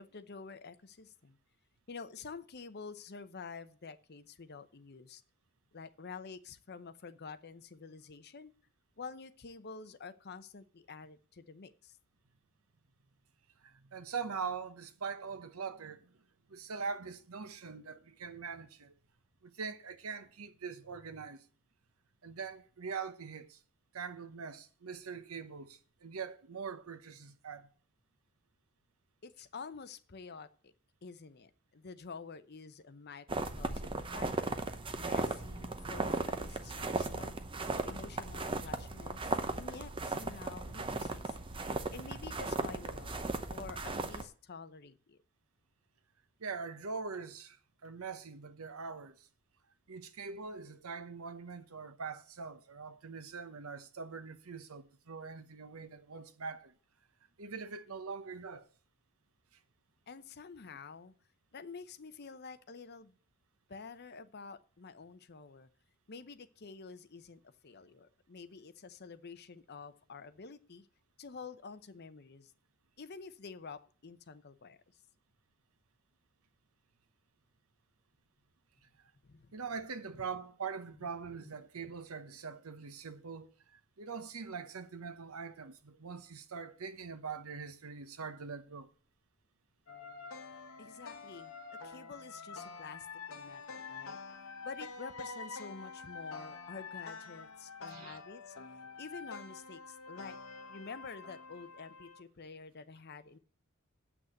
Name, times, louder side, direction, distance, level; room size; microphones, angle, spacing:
voice 1, 0.0-1.4 1.9-5.2 5.7-8.5 9.0-12.0 29.2-30.7 31.0-34.4 35.0-37.4 37.8-39.2 39.6-41.3 41.9-45.2 60.1-61.1 61.5-63.1 63.7-65.7 66.1-70.9 71.2-72.5 73.0-74.8 79.2-79.6 90.8-91.5 91.8-94.2 94.6-98.6 99.0-100.4 100.7-103.4, left 5 dB, 50° left, 0.7 m, -49 dB
voice 2, 13.6-16.2 16.5-18.9 19.4-21.5 22.2-23.6 23.9-27.7 46.4-49.3 49.9-56.7 57.4-58.7 79.5-88.9 97.9-98.2, right 5 dB, 80° right, 0.9 m, -43 dB
sound 1, 33.3-44.2, right 2 dB, 25° right, 0.7 m, -37 dB
sound 2, 89.9-102.2, left 4 dB, 75° left, 1.0 m, -47 dB
8.0 x 6.1 x 8.0 m
head